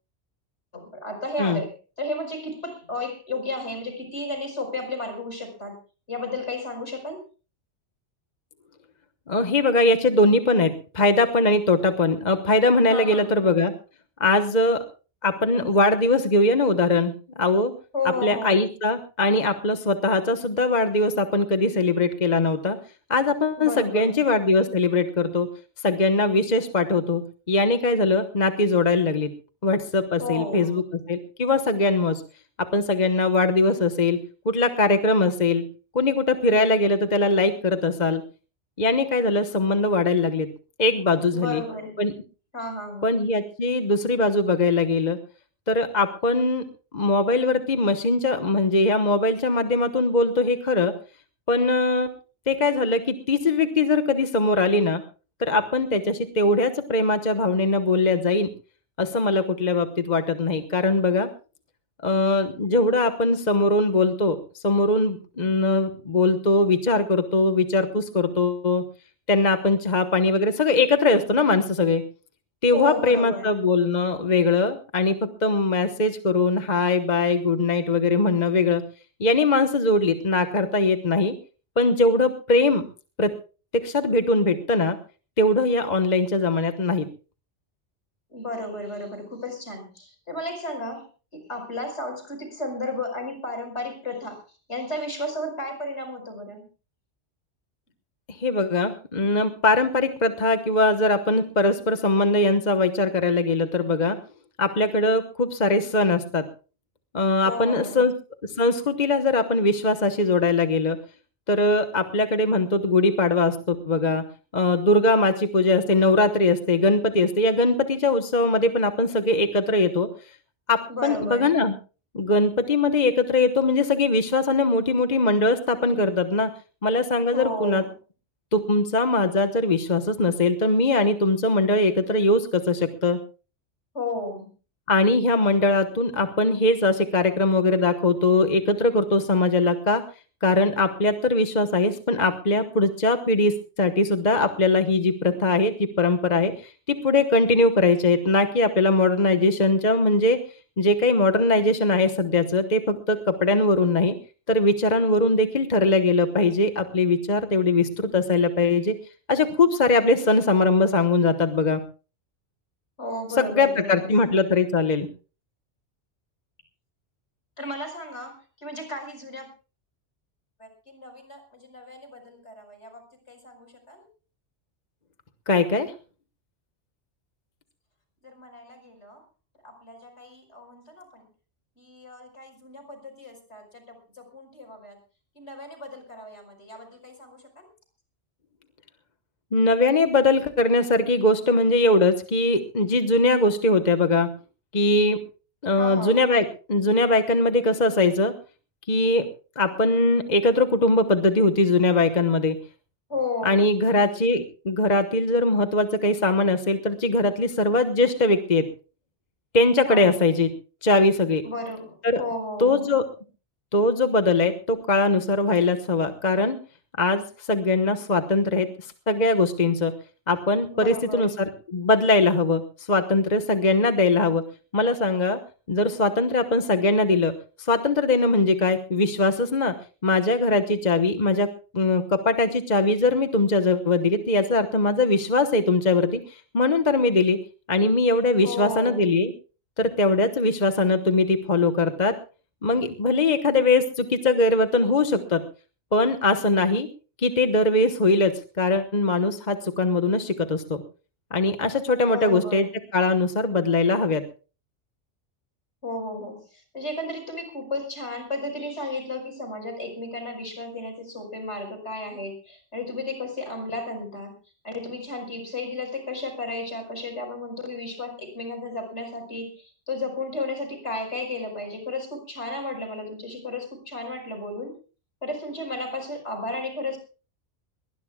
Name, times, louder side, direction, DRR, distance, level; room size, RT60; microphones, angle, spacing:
voice 1, 0.7-5.8 6.1-7.2 12.9-13.3 17.9-18.6 23.6-24.2 30.2-30.8 41.3-42.0 42.5-43.2 72.7-73.6 88.3-91.1 91.3-94.4 94.7-96.6 107.4-108.0 120.9-121.5 127.3-127.9 133.9-134.5 163.0-164.2 167.6-169.5 170.6-173.0 173.3-174.1 178.2-179.2 179.6-181.3 181.8-185.0 185.3-187.7 195.8-196.2 203.1-203.7 209.9-210.2 211.4-213.0 220.7-221.3 238.4-239.0 252.1-252.7 255.8-256.4 256.7-264.3 264.6-274.8 275.2-277.0, left 2 dB, 70° left, 5 dB, 5.6 m, -33 dB
voice 2, 9.3-13.7 14.2-14.8 15.2-17.7 18.2-22.8 23.1-25.5 25.8-27.2 27.5-29.3 29.6-30.8 31.1-32.2 32.6-34.2 34.4-35.6 35.9-38.2 38.8-40.5 40.8-41.6 42.0-42.1 43.0-45.2 45.7-46.6 46.9-50.9 51.5-52.1 52.5-55.0 55.4-58.5 59.0-61.3 62.0-68.8 69.3-72.0 72.6-78.8 79.2-81.3 81.8-82.8 83.2-83.3 83.8-85.0 85.4-87.1 98.3-104.2 104.6-106.4 107.1-108.1 108.4-111.0 111.5-114.2 114.5-120.1 120.7-121.7 122.1-126.5 126.8-127.8 128.5-133.2 134.9-140.0 140.4-150.4 150.8-154.1 154.5-158.9 159.3-161.8 163.4-165.1 175.5-175.9 189.5-194.3 194.7-195.2 195.6-198.3 198.9-199.3 199.6-202.6 203.4-208.6 209.5-210.5 210.8-211.4 212.0-212.2 212.6-213.0 213.7-216.6 217.0-219.9 220.3-224.4 224.7-225.4 225.7-227.3 227.6-229.7 230.0-231.5 231.7-237.4 237.7-239.3 239.8-242.1 242.6-245.4 245.9-246.9 247.2-250.8 251.3-252.7 252.9-254.2, left 2 dB, 40° left, 7 dB, 1.2 m, -21 dB
22.0 x 19.5 x 2.4 m, 0.35 s
omnidirectional pair, 1.2 m